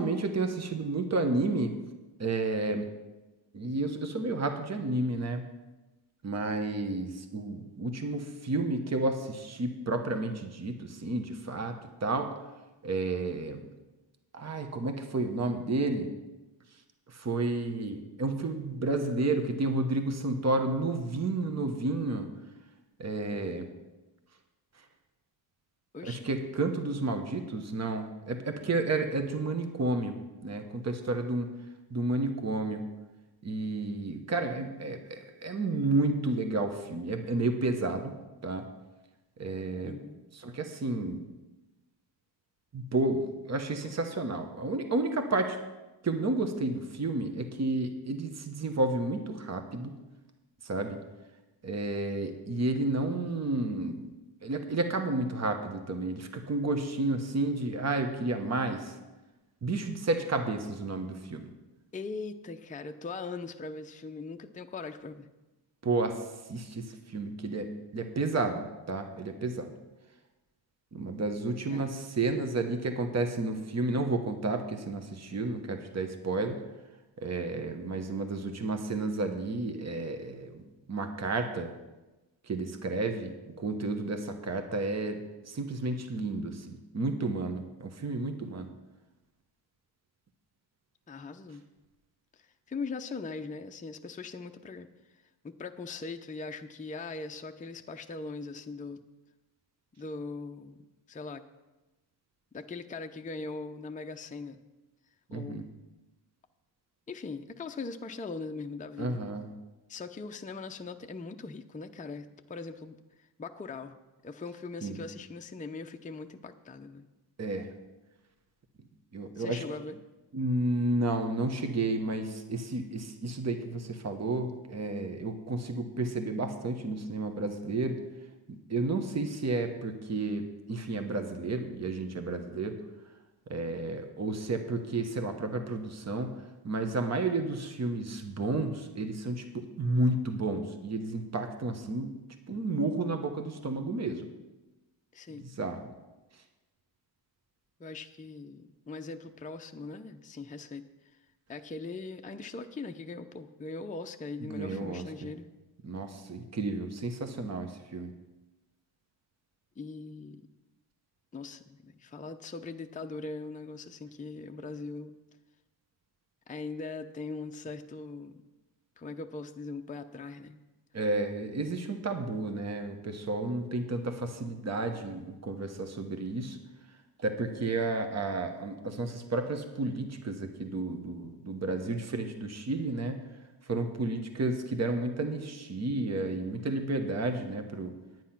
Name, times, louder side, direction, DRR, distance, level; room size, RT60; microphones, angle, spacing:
voice 1, 0.0-1.7 2.2-2.9 3.5-5.4 6.2-11.7 12.0-12.3 12.8-13.6 14.3-16.1 17.1-22.3 23.0-23.7 26.0-30.2 30.4-31.5 31.9-32.8 33.4-38.6 39.4-39.9 40.3-41.2 42.7-45.6 46.0-50.0 50.6-51.0 51.6-54.1 54.4-58.9 59.6-61.5 65.8-67.7 67.9-69.7 70.9-76.6 77.2-80.6 80.9-81.7 82.5-88.7 105.3-105.7 109.0-109.5 114.8-115.0 117.4-117.7 119.1-119.6 120.3-128.0 128.5-132.8 133.5-136.3 136.6-142.2 142.5-144.3 145.4-145.9 154.4-155.3 155.8-158.1 170.9-176.6 177.2-183.2 183.6-187.9, right 2 dB, 35° right, 6 dB, 1.2 m, -31 dB
voice 2, 39.8-40.2 61.9-65.3 71.7-72.0 91.1-91.6 92.3-92.4 92.7-94.9 95.4-99.0 100.0-100.8 101.1-101.4 102.5-104.6 105.3-105.7 107.1-109.2 109.9-117.1 119.4-120.0 145.1-145.5 147.8-150.9 151.5-155.5 159.8-160.5 161.3-165.1 166.5-168.4 169.0-170.6, left 4 dB, 15° left, 6 dB, 0.6 m, -40 dB
9.6 x 9.3 x 5.9 m, 1.1 s
cardioid pair, 85°, 47 cm